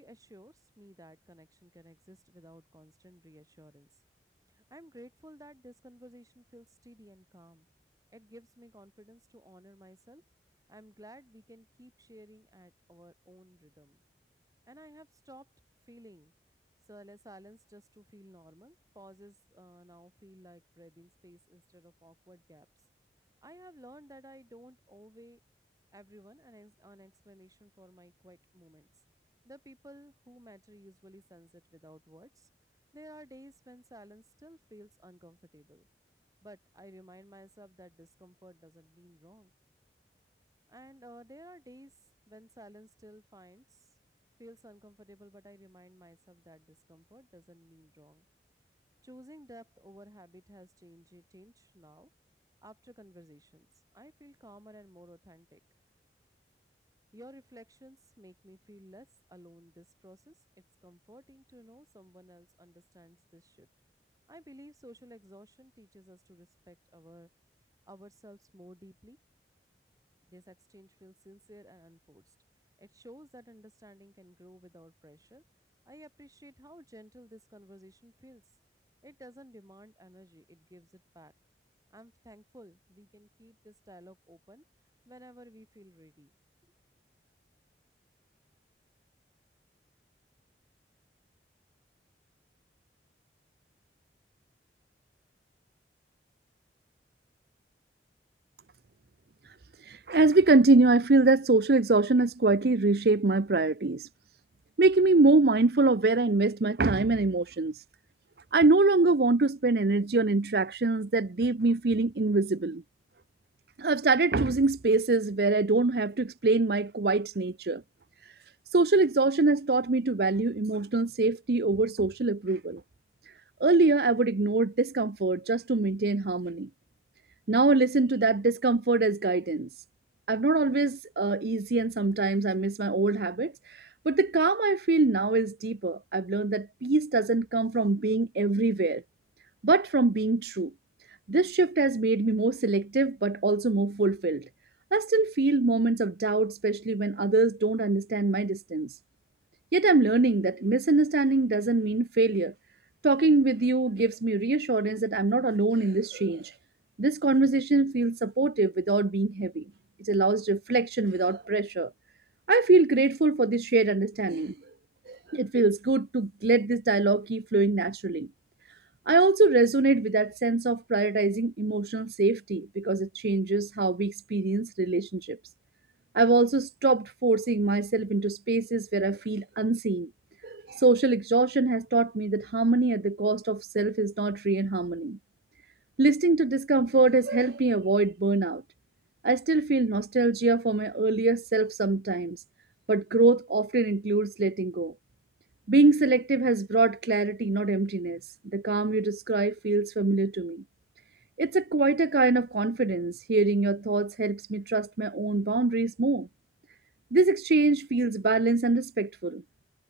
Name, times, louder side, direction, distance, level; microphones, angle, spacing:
voice 1, 0.0-3.9 4.5-7.7 8.1-10.2 10.7-14.0 14.7-15.5 15.8-16.3 16.9-22.7 23.4-25.4 25.9-28.9 29.4-32.5 32.9-35.9 36.4-39.5 40.7-41.9 42.3-43.9 44.4-48.3 49.0-52.1 52.6-53.7 53.9-55.6 57.1-63.7 64.3-67.3 67.9-69.2 70.3-72.3 72.8-75.4 75.9-78.4 79.0-81.3 81.9-84.6 85.1-86.3, equal, 20° right, 7.4 m, -54 dB
voice 2, 99.8-104.1 104.8-107.8 108.5-112.8 113.8-117.8 118.7-122.8 123.6-126.7 127.5-129.7 130.3-139.0 139.6-140.7 141.3-144.5 144.9-149.0 149.7-152.5 153.0-156.5 157.0-159.6 160.0-161.9 162.5-164.5 165.1-168.3 169.1-175.4 176.1-180.1 180.4-185.2 186.0-188.6 189.2-192.4 192.9-194.9 195.7-198.2 198.5-200.6 201.4-206.3 207.1-209.4, right 3 dB, 60° right, 0.7 m, -24 dB
head